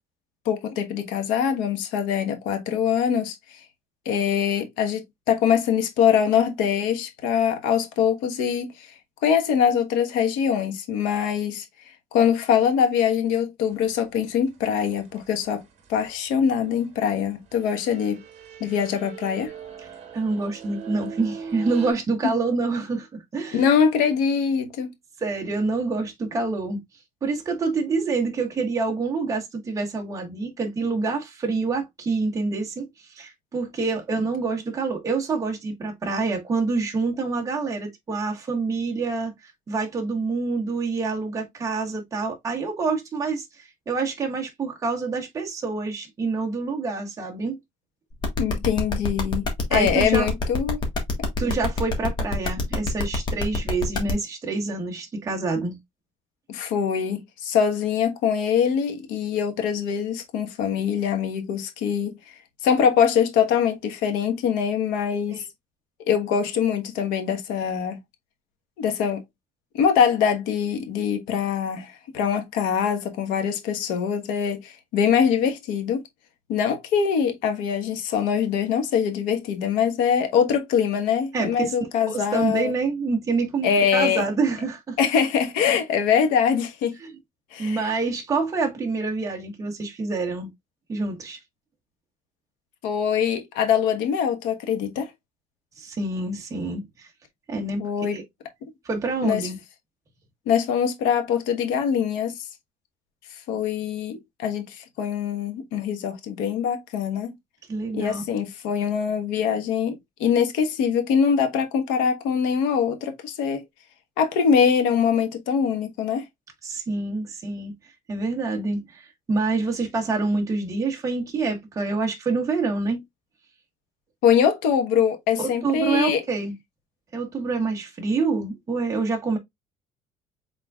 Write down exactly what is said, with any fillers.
pouco tempo de casado, vamos fazer ainda quatro anos, eh, a gente tá começando a explorar o Nordeste para aos poucos ir conhecendo as outras regiões, mas quando fala da viagem de outubro, eu só penso em praia, porque eu sou apaixonada em praia. Tu gosta de, de viajar pra praia? Eu não gosto muito, não, vi. Eu não gosto do calor, não. Não acredito. Sério, eu não gosto do calor. Por isso que eu tô te dizendo que eu queria algum lugar, se tu tivesse alguma dica de lugar frio aqui, entendesse? Porque eu, eu não gosto do calor. Eu só gosto de ir pra praia quando juntam a galera, tipo, a família, vai todo mundo e aluga casa, tal. Aí eu gosto, mas eu acho que é mais por causa das pessoas e não do lugar, sabe? Entendi. Aí tu É, é já, muito. tu já foi pra praia essas três vezes, né? Esses três anos de casado. Fui sozinha com ele e outras vezes com família, amigos, que são propostas totalmente diferentes, né? Mas eu gosto muito também dessa, dessa modalidade de, de ir para para uma casa com várias pessoas. É bem mais divertido. Não que a viagem só nós dois não seja divertida, mas é outro clima, né? É, É porque mais se um não fosse também, casal. né? Não tinha nem como ter É, casado. é verdade. Mas qual foi a primeira viagem que vocês fizeram juntos? Foi a da lua de mel, tu acredita? Sim, sim. É, né? Foi, Porque foi pra nós, onde? nós fomos para Porto de Galinhas. Foi, a gente ficou em um, um resort bem bacana. Que E legal. assim, foi uma viagem inesquecível que não dá para comparar com nenhuma outra por ser a primeira, um momento tão único, né? Sim, sim, é verdade. Mas vocês passaram muitos dias? Foi em que época? Eu acho que foi no verão, né? Foi em outubro, é Outubro é o sempre. quê? É outubro é mais frio? Ou é, eu já come...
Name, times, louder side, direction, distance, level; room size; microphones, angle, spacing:
voice 1, 0.4-3.6 4.0-8.9 9.2-11.7 12.1-15.6 15.9-18.2 18.6-19.5 23.5-24.9 48.4-50.9 56.5-65.4 66.1-68.0 68.8-69.2 69.7-76.0 76.5-82.7 83.6-84.2 85.0-87.0 87.5-87.9 92.8-95.1 97.8-98.2 99.2-99.4 100.5-102.5 103.3-107.3 107.9-113.6 114.2-116.3 124.2-126.2, left 7 dB, 85° left, 1.3 m, -23 dB
sound 1, 14.8-15.5 17.5-21.9, right 6 dB, 50° right, 1.6 m, -39 dB
voice 2, 20.1-23.7 25.2-26.8 27.2-47.6 49.7-50.3 51.4-55.8 65.3-65.5 81.3-81.7 82.1-85.0 87.0-87.1 87.6-90.5 90.9-91.4 95.8-97.1 97.5-97.8 98.1-98.2 98.8-99.6 107.7-108.2 116.6-117.7 118.1-123.0 125.4-126.5 127.1-129.4, right 3 dB, 25° right, 1.4 m, -27 dB
sound 2, 48.2-54.1, left 3 dB, 35° left, 1.6 m, -26 dB
5.4 x 3.8 x 2.4 m
cardioid pair, 145°, 14 cm